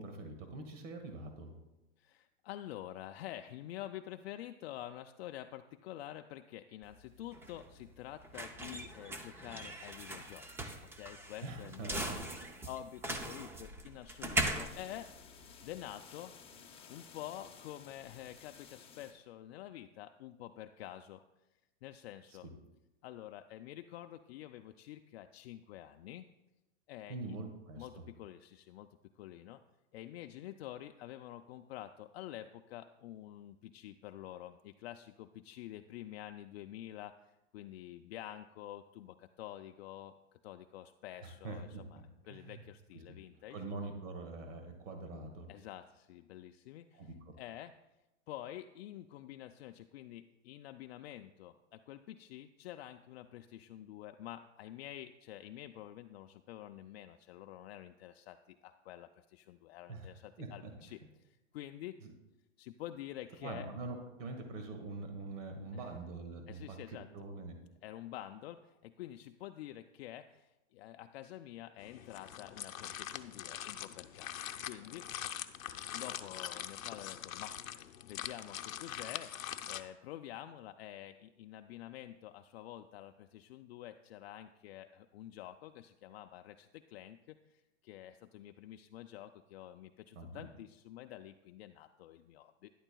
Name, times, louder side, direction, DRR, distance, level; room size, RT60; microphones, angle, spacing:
voice 1, 0.0-1.5 11.4-12.2 22.4-22.5 27.1-28.0 41.2-41.8 42.3-42.6 43.1-43.2 43.5-45.5 46.9-47.1 59.9-60.1 60.4-60.7 62.0-62.1 63.4-66.8 67.1-67.6 90.2-90.5, right 3 dB, 70° right, 4 dB, 1.9 m, -44 dB
voice 2, 2.5-10.5 11.0-12.0 12.7-15.1 15.6-16.3 16.9-21.2 21.8-22.5 23.0-26.2 26.9-27.4 27.8-27.9 28.2-28.9 29.2-29.6 29.9-37.1 37.5-40.1 40.4-42.0 42.3-43.6 45.5-46.8 47.4-47.7 48.3-58.4 58.6-61.0 61.5-62.0 62.6-63.7 65.7-66.0 66.5-67.1 67.8-68.6 69.0-70.2 70.8-74.3 74.7-75.0 75.9-77.5 78.1-79.3 79.7-86.7 86.9-87.2 87.8-92.7, left 13 dB, 55° left, 7 dB, 0.5 m, -48 dB
sound 1, 6.8-15.9, right 1 dB, 5° right, 0.5 m, -40 dB
sound 2, 14.1-19.1, left 6 dB, 15° left, 0.8 m, -56 dB
sound 3, 71.8-79.8, left 10 dB, 90° left, 0.7 m, -43 dB
12.0 x 11.0 x 2.3 m, 1.0 s
hypercardioid pair, 125°, 39 cm